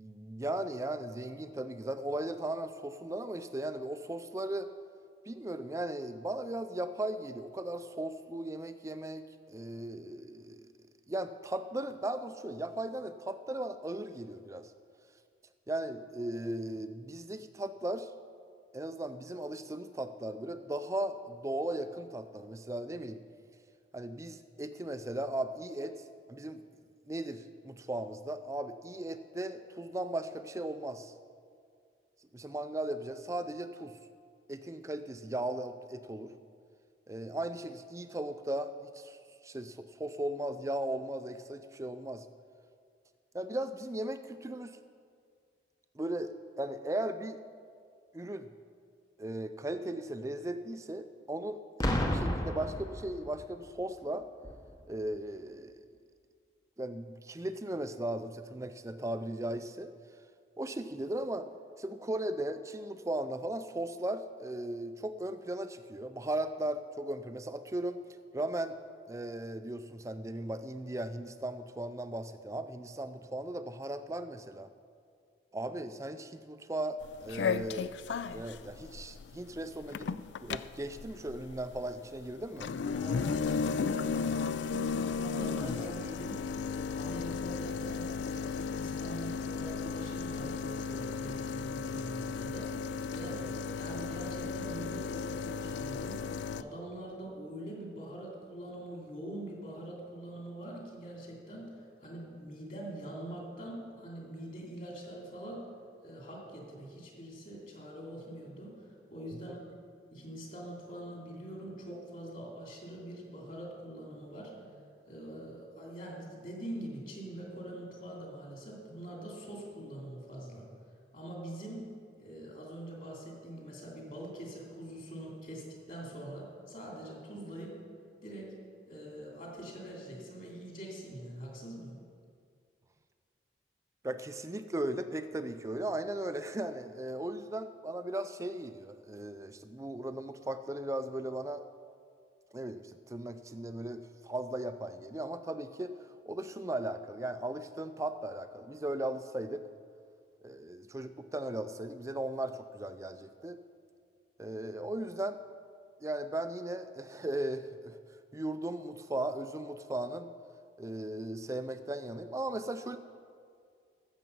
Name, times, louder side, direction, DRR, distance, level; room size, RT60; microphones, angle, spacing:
voice 1, 0.0-4.7 5.3-10.7 11.1-14.7 15.7-18.1 18.7-23.2 23.9-26.6 27.1-31.1 32.3-34.0 34.5-36.3 37.1-42.3 43.3-44.8 45.9-47.4 48.1-48.5 49.2-54.3 54.9-55.8 56.8-59.9 60.6-61.5 61.8-68.0 68.3-68.8 69.1-74.7 75.5-77.9 78.3-82.7 93.4-93.5 109.3-109.5 134.0-141.6 142.5-149.6 150.4-153.6 154.4-155.4 156.0-158.0 158.3-160.3 160.8-163.0, right 1 dB, 15° right, 10 dB, 0.4 m, -37 dB
Boom, 51.8-53.6 54.4-54.7, left 1 dB, 20° left, 0.8 m, -32 dB
sound 1, 77.0-96.6, left 5 dB, 75° left, 0.3 m, -35 dB
voice 2, 82.9-92.7 93.1-93.5 93.8-96.2 96.5-105.7 106.0-109.6 110.1-114.5 115.1-120.6 121.1-121.8 122.2-127.8 128.2-128.5 128.9-132.0, right 1 dB, 45° left, -2 dB, 2.7 m, -44 dB
13.5 x 7.4 x 5.5 m, 2.2 s
head